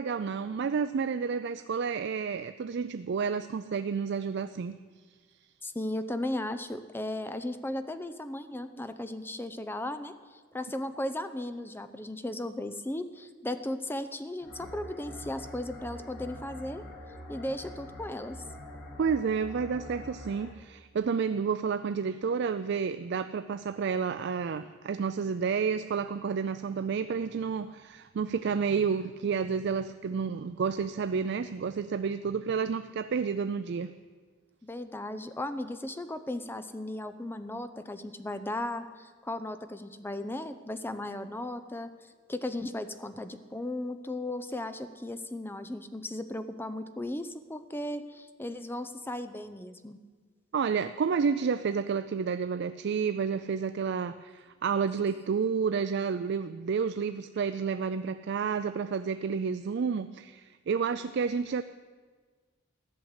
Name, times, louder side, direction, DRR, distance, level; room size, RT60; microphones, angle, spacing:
voice 1, 0.0-4.8 19.0-33.9 50.5-61.6, right 6 dB, 60° right, 11 dB, 0.4 m, -30 dB
voice 2, 5.6-10.1 10.5-16.8 17.3-18.4 34.6-41.9 42.3-50.0, left 1 dB, 10° left, 10 dB, 0.6 m, -36 dB
sound 1, 14.4-20.5, left 1 dB, 65° left, 5.3 m, -45 dB
14.5 x 6.4 x 9.7 m, 1.4 s
head